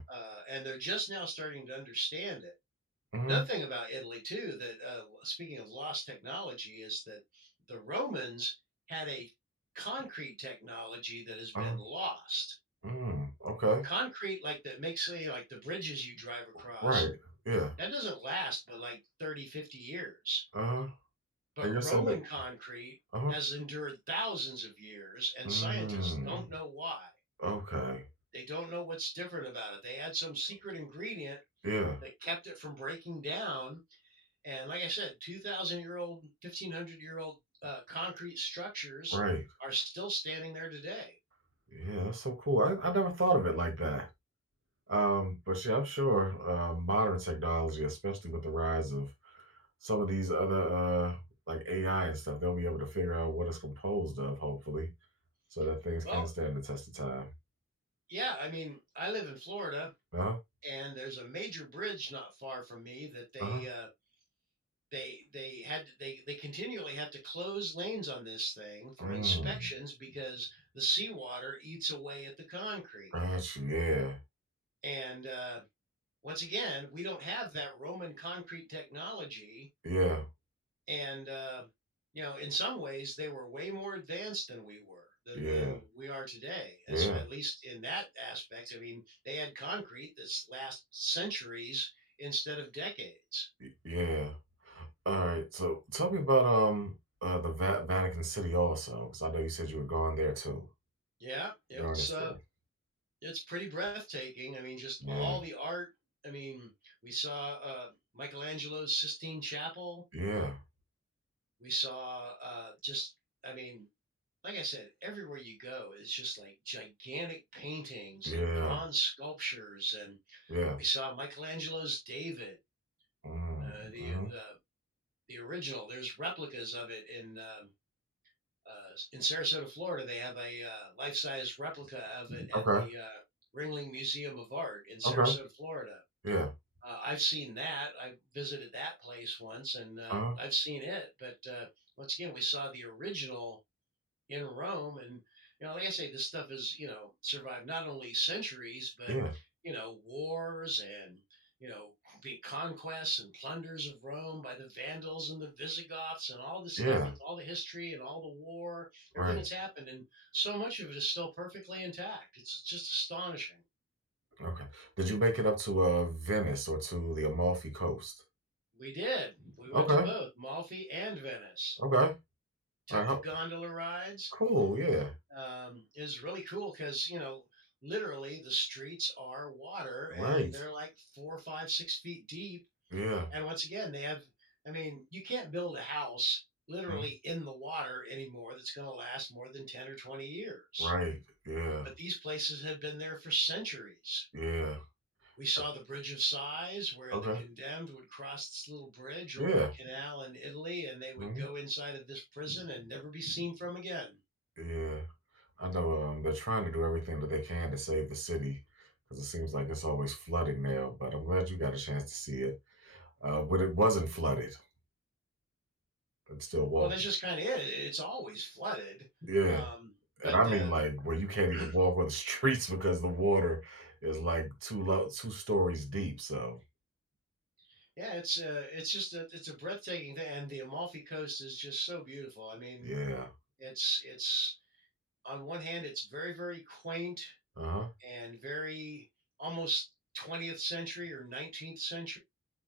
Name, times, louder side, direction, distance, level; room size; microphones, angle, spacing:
voice 1, 0.1-2.5 3.3-8.5 8.9-9.3 9.7-12.5 13.8-17.1 17.8-20.5 21.6-22.9 23.3-27.1 28.3-31.4 32.0-33.8 34.4-37.3 37.6-39.2 39.6-41.1 56.0-56.3 58.1-59.9 60.6-63.9 64.9-73.1 74.8-75.6 76.2-79.7 80.9-81.7 82.1-91.9 92.2-93.5 101.2-102.3 103.2-105.9 106.2-110.0 111.6-113.1 113.4-113.9 114.4-122.5 123.6-124.5 125.3-127.7 128.6-133.2 133.5-136.0 136.8-141.7 142.0-143.6 144.3-149.1 149.6-151.2 151.6-156.9 157.2-163.6 168.7-171.8 172.9-174.3 175.3-177.4 177.8-182.6 183.3-184.3 184.6-186.4 186.7-190.9 191.8-194.3 195.4-204.2 216.8-219.9 220.2-220.7 221.5-221.7 227.8-232.9 233.6-234.5 235.2-237.3 238.0-239.0 239.4-239.9 240.1-242.2, right 1 dB, 45° right, 4.4 m, -38 dB
voice 2, 12.8-13.8 16.8-17.1 17.5-17.7 20.5-20.9 21.6-22.2 23.1-23.3 25.5-26.5 27.4-28.0 31.6-32.0 39.1-39.4 41.7-44.1 44.9-49.1 49.8-51.2 51.5-54.9 55.5-57.3 60.1-60.4 63.4-63.6 69.0-69.6 73.1-74.2 79.8-80.3 85.3-85.8 86.9-87.2 93.9-94.4 94.7-96.9 97.2-100.7 101.7-102.3 105.0-105.4 110.1-110.6 118.3-118.8 120.5-120.8 123.2-124.3 132.5-132.9 135.0-135.3 136.2-136.5 140.1-140.4 149.1-149.3 156.8-157.1 159.2-159.4 164.4-168.1 169.7-170.1 171.8-172.1 172.9-173.2 174.3-175.1 180.1-180.6 182.9-183.3 186.9-187.1 190.8-191.2 191.5-191.9 194.3-194.8 197.1-197.4 199.4-199.7 201.2-201.5 204.6-205.0 205.6-208.6 209.1-212.5 212.9-214.6 216.3-216.9 219.3-219.7 220.2-226.6 232.8-233.3 237.6-237.9, right 1 dB, 75° right, 2.1 m, -32 dB
9.1 x 5.9 x 2.3 m
head